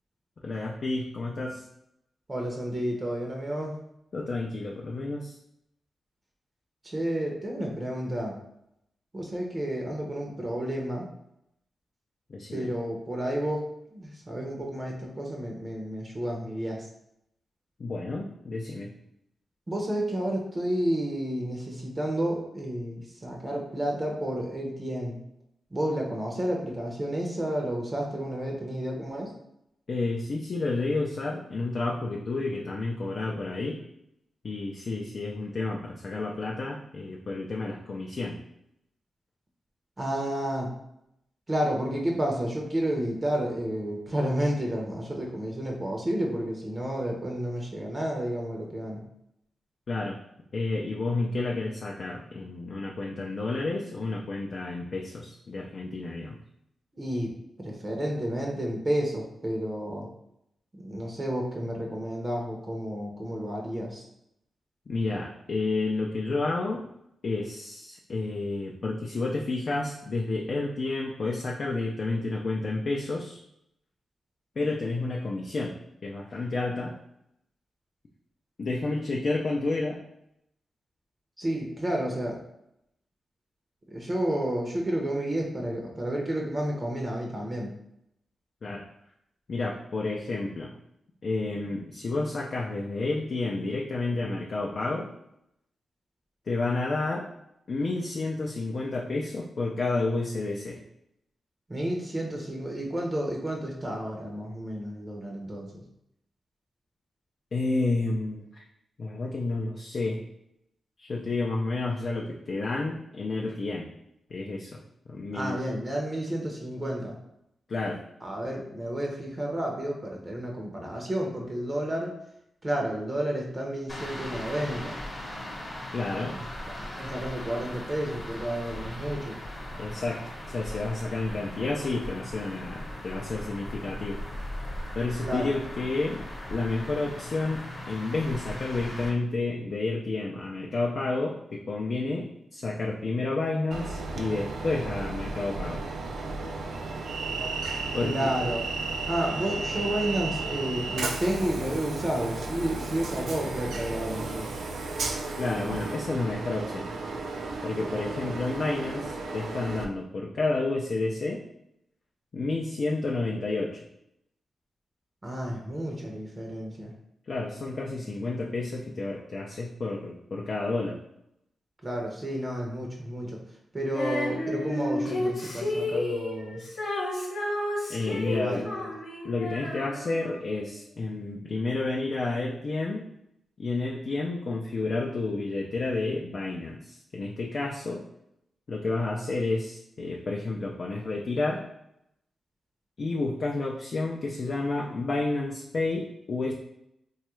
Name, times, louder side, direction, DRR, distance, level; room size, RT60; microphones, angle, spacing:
voice 1, 0.4-1.6 4.1-5.3 12.3-12.7 17.8-18.9 29.9-33.8 34.4-38.4 49.9-50.2 50.5-56.4 64.9-66.8 67.2-73.4 74.6-75.8 76.0-77.0 78.6-80.0 88.6-88.8 89.5-90.7 91.2-95.1 96.5-97.3 97.7-100.8 107.5-108.7 109.0-110.2 111.0-113.9 114.3-114.8 115.1-115.6 117.7-118.0 125.9-126.4 129.8-130.2 130.5-134.2 134.9-136.2 136.5-145.8 147.9-148.3 155.4-156.9 157.6-161.4 162.3-163.8 167.3-171.0 177.9-178.6 179.2-183.1 183.6-188.0 188.7-191.6 193.0-196.5, left 3 dB, 55° left, -1 dB, 0.4 m, -30 dB
voice 2, 2.3-3.8 6.8-8.3 9.1-11.1 12.5-16.9 19.7-25.2 25.7-29.3 40.0-40.7 41.5-49.0 56.9-57.3 57.6-60.1 60.7-64.1 81.4-82.4 83.9-87.7 101.7-105.8 115.3-117.2 118.2-122.1 122.6-125.0 126.8-129.4 135.2-135.5 148.0-148.6 149.1-154.5 165.2-166.9 171.8-173.4 173.7-176.6 178.3-178.9, right 1 dB, 25° right, 0 dB, 0.6 m, -31 dB
sound 1, 123.9-139.1, left 1 dB, 30° left, 0.8 m, -39 dB
Train, 143.7-159.8, right 3 dB, 90° right, 0.4 m, -34 dB
Female singing, 173.9-180.4, left 1 dB, 70° left, 0.8 m, -32 dB
3.1 x 2.3 x 3.0 m, 0.79 s
cardioid pair, 85°, 0 cm